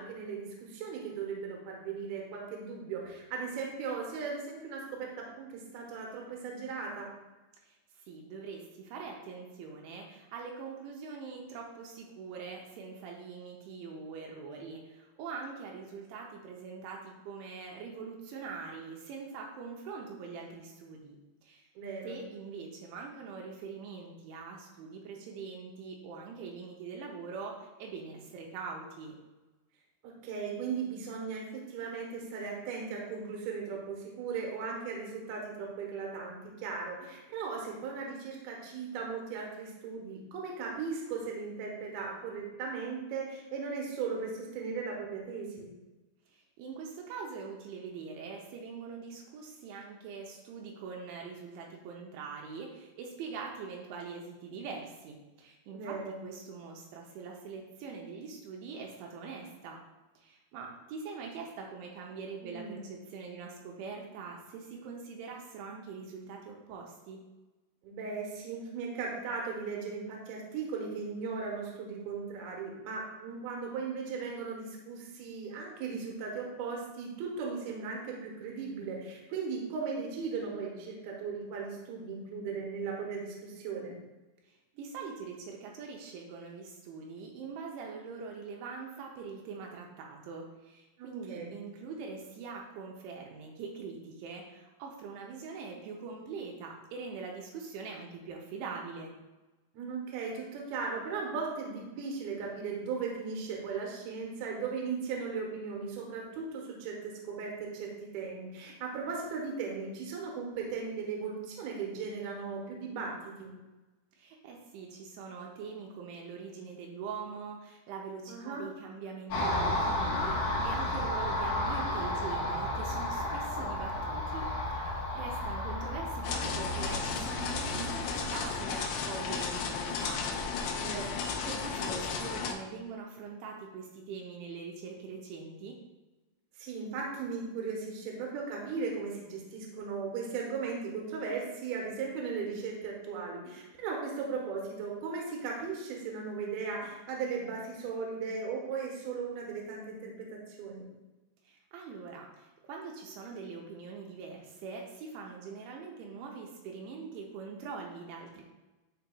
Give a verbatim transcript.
anche nelle discussioni che dovrebbero far venire qualche dubbio. Ad esempio, se ad esempio una scoperta appunto è stata troppo esagerata. Sì, dovresti fare attenzione alle conclusioni troppo sicure, senza limiti o errori, o anche a risultati presentati come rivoluzionari, senza confronto con gli altri studi. Bene. Se invece mancano riferimenti a studi precedenti o anche ai limiti del lavoro, è bene essere cauti. Ok, quindi bisogna effettivamente stare attenti a conclusioni troppo sicure o anche a risultati troppo eclatanti, chiaro. Però se poi una ricerca cita molti altri studi, come capisco se li interpreta correttamente e non è solo per sostenere la propria tesi? In questo caso è utile vedere se vengono discussi anche studi con risultati contrari e spiegati eventuali esiti diversi. Infatti Bene. questo mostra se la selezione degli studi è stata onesta. Ma ti sei mai chiesta come cambierebbe la percezione di una scoperta se si considerassero anche i risultati opposti? Beh sì, mi è capitato di leggere infatti articoli che ignorano studi contrari, ma quando poi invece vengono discussi anche i risultati opposti, tutto mi sembra anche più credibile. Quindi come decidono poi i ricercatori quali studi includere nella propria discussione? Di solito i ricercatori scelgono gli studi in base alla loro rilevanza per il tema trattato, quindi Ok. includere sia conferme che critiche offre una visione più completa e rende la discussione anche più affidabile. Ok, tutto chiaro, però a volte è difficile capire dove finisce poi la scienza e dove iniziano le opinioni, soprattutto su certe scoperte e certi temi. A proposito di temi, ci sono comunque temi dell'evoluzione che generano più dibattiti? Eh sì, ci sono temi come l'origine dell'uomo, la velocità dei Ah, cambiamenti evolutivi e anche il ruolo di ambiente e geni che sono spesso dibattuti. Restano controversi proprio perché ci sono come vengono affrontati questi temi nelle ricerche recenti? Sì, infatti mi incuriosisce proprio capire come si gestiscono questi argomenti controversi, ad esempio nelle ricerche attuali. Però a questo proposito, come si capisce se una nuova idea ha delle basi solide o poi è solo una delle tante interpretazioni? Allora, quando ci sono delle opinioni diverse, si fanno generalmente nuovi esperimenti e controlli da altri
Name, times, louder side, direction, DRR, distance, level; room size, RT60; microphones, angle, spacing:
voice 1, 0.0-7.1 21.8-22.2 30.0-45.7 55.7-56.2 62.4-62.9 67.8-84.0 91.0-91.6 99.7-113.1 113.4-113.5 118.3-118.6 130.8-131.0 136.6-150.9, right 5 dB, 70° right, -1 dB, 2.6 m, -37 dB
voice 2, 7.6-21.2 21.4-21.7 22.0-29.2 46.3-59.8 60.2-67.2 84.4-99.1 114.2-130.5 131.0-131.1 131.4-135.8 151.4-158.4, right 5 dB, 85° right, 0 dB, 3.0 m, -43 dB
Car passing by, 119.3-128.7, left 1 dB, 65° left, 3.3 m, -33 dB
sound 1, 126.2-132.5, left 5 dB, 85° left, 3.1 m, -34 dB
11.0 x 4.0 x 2.3 m, 1.1 s
omnidirectional pair, 5.4 m